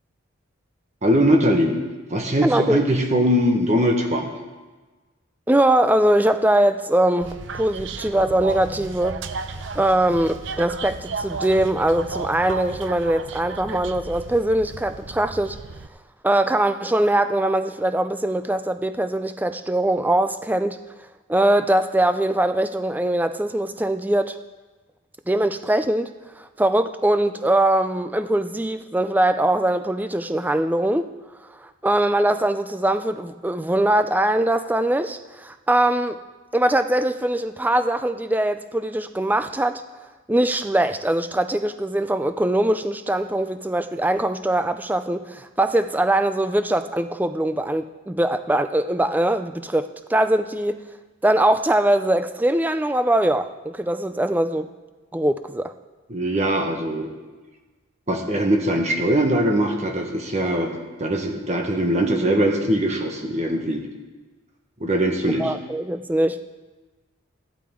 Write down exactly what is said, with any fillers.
Hallo Nathalie, was hältst du Genau. eigentlich vom Donald Trump? Ja, also ich habe da jetzt ähm, positive als auch negative ähm, Aspekte zu dem. Also zum einen denke ich, wenn man den jetzt einfach mal nur so als Persönlichkeit betrachtet, äh, kann man schon merken, wenn man sich vielleicht auch ein bisschen mit Cluster B Persönlichkeitsstörungen auskennt, äh, dass der auf jeden Fall in Richtung irgendwie Narzissmus tendiert. Dementsprechend verrückt und ähm, impulsiv sind vielleicht auch seine politischen Handlungen. Äh, wenn man das dann so zusammenführt, w- wundert einen das dann nicht. Ähm, aber tatsächlich finde ich ein paar Sachen, die der jetzt politisch gemacht hat, nicht schlecht. Also strategisch gesehen vom ökonomischen Standpunkt, wie zum Beispiel Einkommensteuer abschaffen, was jetzt alleine so Wirtschaftsankurbelung bean, be, be, äh, be, äh, betrifft. Klar sind die dann auch teilweise extrem, die Handlungen, aber ja, okay, das ist jetzt erstmal so grob gesagt. Ja, also was er mit seinen Steuern da gemacht hat, das ist ja, da, das, da hat er dem Land ja selber ins Knie geschossen irgendwie. Oder denkst du Ja, nicht? ich jetzt nicht.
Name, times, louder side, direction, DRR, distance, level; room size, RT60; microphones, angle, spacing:
voice 1, 1.0-1.8 2.1-4.3 56.1-57.1 58.1-63.9 64.8-65.5, equal, 30° right, 2 dB, 1.3 m, -21 dB
voice 2, 2.4-2.8 5.5-9.2 9.8-15.6 16.2-20.8 21.3-24.4 25.3-31.1 31.6-36.2 36.5-39.8 40.3-50.9 51.2-54.7 55.1-55.7 65.4-66.4, right 1 dB, 10° right, 10 dB, 0.4 m, -22 dB
sound 1, 7.2-15.9, right 4 dB, 55° right, 0.6 m, -34 dB
14.5 x 12.0 x 3.7 m, 1.3 s
head